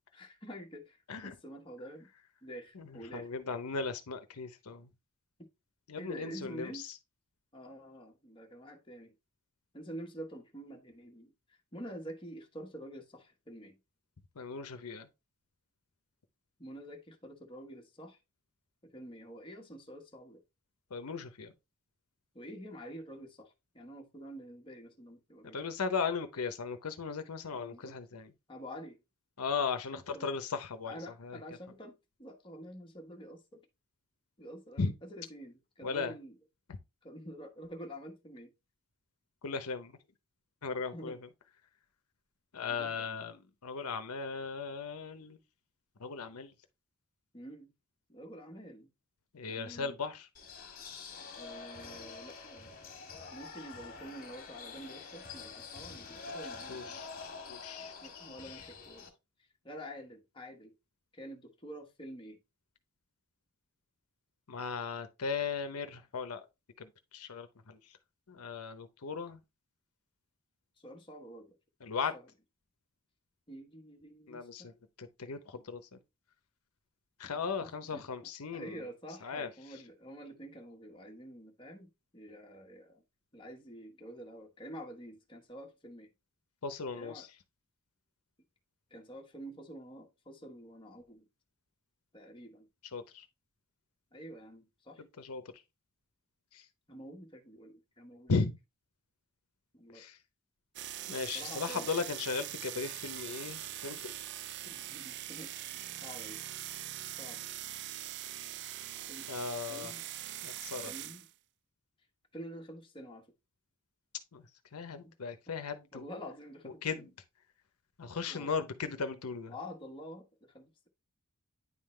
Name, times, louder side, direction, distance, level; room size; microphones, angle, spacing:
voice 1, 0.1-2.1 2.4-3.3 6.0-6.9 7.5-9.1 9.7-13.8 16.6-18.2 18.8-20.4 22.3-25.6 27.5-28.0 28.5-29.0 29.9-30.3 30.8-33.6 34.4-36.4 37.0-38.5 40.9-41.2 42.7-43.3 47.3-47.7 48.1-48.9 49.4-50.0 51.4-52.7 53.3-57.0 58.0-59.0 59.4-60.7 61.1-62.4 70.8-71.5 72.1-72.3 73.5-74.7 77.2-78.1 78.5-83.0 83.3-86.1 86.9-87.3 88.9-91.3 92.1-92.7 94.1-95.0 96.9-98.3 99.7-100.0 101.3-102.0 104.7-106.4 107.1-107.5 109.1-109.3 109.6-110.0 110.8-111.3 112.3-113.3 115.0-115.1 115.9-117.1 118.0-118.5 119.5-120.9, equal, 20° left, 1.2 m, -48 dB
voice 2, 3.1-4.9 5.9-6.7 14.4-15.1 20.9-21.5 25.5-28.3 29.4-30.9 31.2-31.4 34.8-34.9 35.8-36.1 39.4-39.9 40.6-41.2 42.5-43.3 43.6-45.4 46.0-46.5 49.3-50.2 56.7-57.1 57.5-57.9 64.5-66.4 66.8-67.8 68.3-69.4 71.8-72.1 74.3-74.7 75.0-75.8 77.2-78.7 79.2-79.5 86.6-87.2 92.9-93.2 95.2-95.4 98.3-98.6 99.9-100.1 101.1-104.1 109.3-109.9 110.4-110.9 114.3-114.4 114.7-116.0 116.8-117.1 118.0-119.5, left 5 dB, 75° left, 0.7 m, -37 dB
sound 1, 50.3-59.1, left 4 dB, 40° left, 1.5 m, -46 dB
sound 2, 100.8-111.3, right 13 dB, 50° right, 0.3 m, -42 dB
9.6 x 3.7 x 3.2 m
head